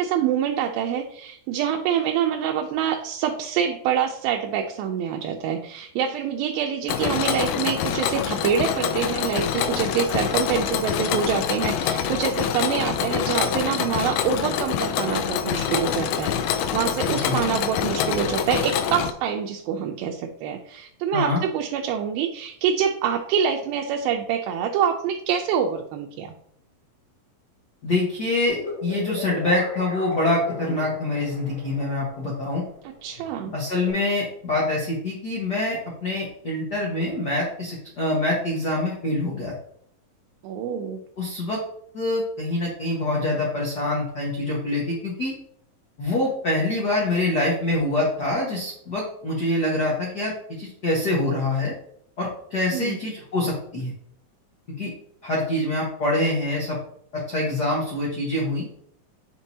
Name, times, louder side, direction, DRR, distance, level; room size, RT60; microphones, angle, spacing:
voice 1, 0.0-26.3 32.8-33.5 40.4-41.0 52.7-53.0, right 8 dB, 90° right, 2 dB, 2.4 m, -26 dB
Mechanisms, 6.9-19.1, left 9 dB, 80° left, 2.0 m, -25 dB
voice 2, 27.8-32.6 33.5-39.5 41.2-41.6 41.9-45.3 46.0-51.7 52.2-53.9 54.8-54.9 55.2-56.8 57.1-58.7, left 2 dB, 65° left, -4 dB, 1.0 m, -25 dB
sound 1, 28.5-33.9, left 2 dB, 25° left, 3.0 m, -37 dB
8.8 x 5.2 x 2.7 m, 0.66 s
omnidirectional pair, 4.1 m